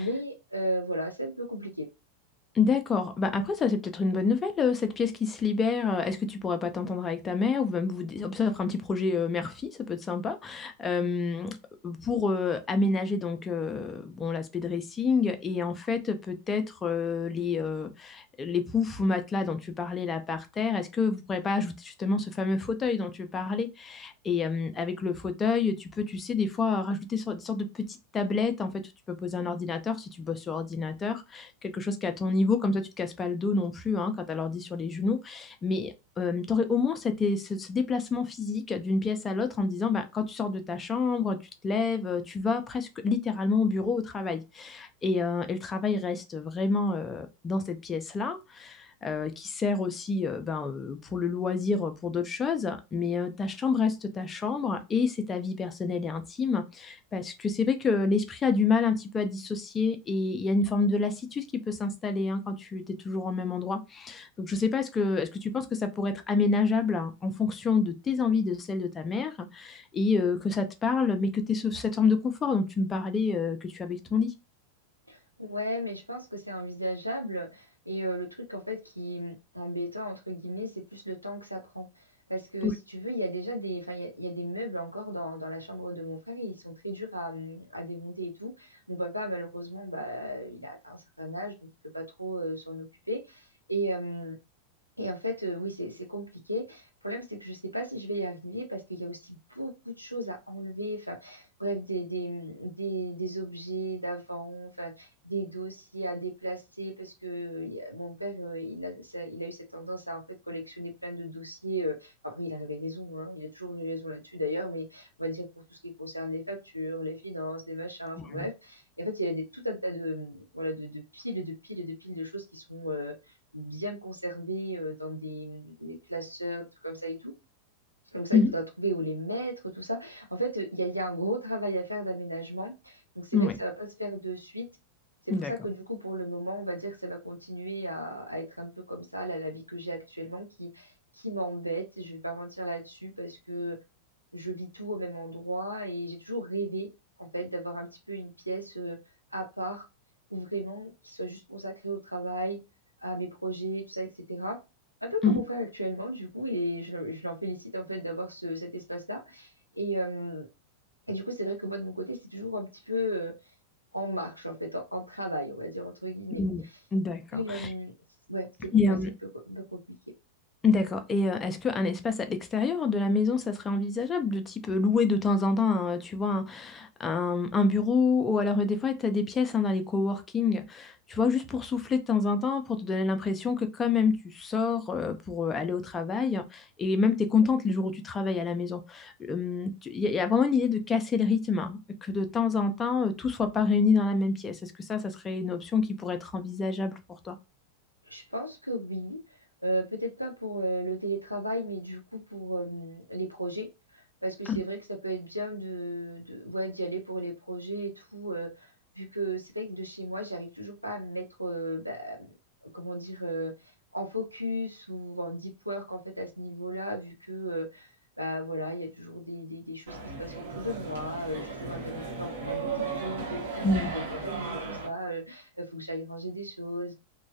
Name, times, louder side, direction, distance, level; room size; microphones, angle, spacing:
voice 1, 0.0-1.9 75.1-82.0 82.3-91.5 91.9-94.4 95.0-123.1 123.5-127.3 128.1-134.6 135.5-143.8 144.3-146.9 147.2-149.0 149.3-149.8 150.3-152.6 153.0-154.6 155.0-160.5 161.1-163.3 163.9-166.4 167.3-167.9 168.3-169.0 169.5-169.8 198.1-199.2 199.6-203.7 203.9-208.7 209.0-212.3 212.6-213.5 213.9-217.9 218.2-226.9, right 1 dB, 90° right, 0.6 m, -35 dB
voice 2, 2.5-11.5 11.8-28.7 29.1-74.3 82.6-82.7 118.2-118.5 128.3-128.5 133.3-133.6 135.3-135.5 155.2-155.4 166.4-166.6 166.9-167.7 168.7-169.1 170.6-196.9 197.2-197.4 204.5-204.6 223.6-224.0, left 4 dB, 20° left, 0.4 m, -28 dB
sound 1, 219.9-224.9, right 4 dB, 65° right, 0.9 m, -36 dB
3.0 x 2.2 x 2.6 m
figure-of-eight pair, 90°, 0 cm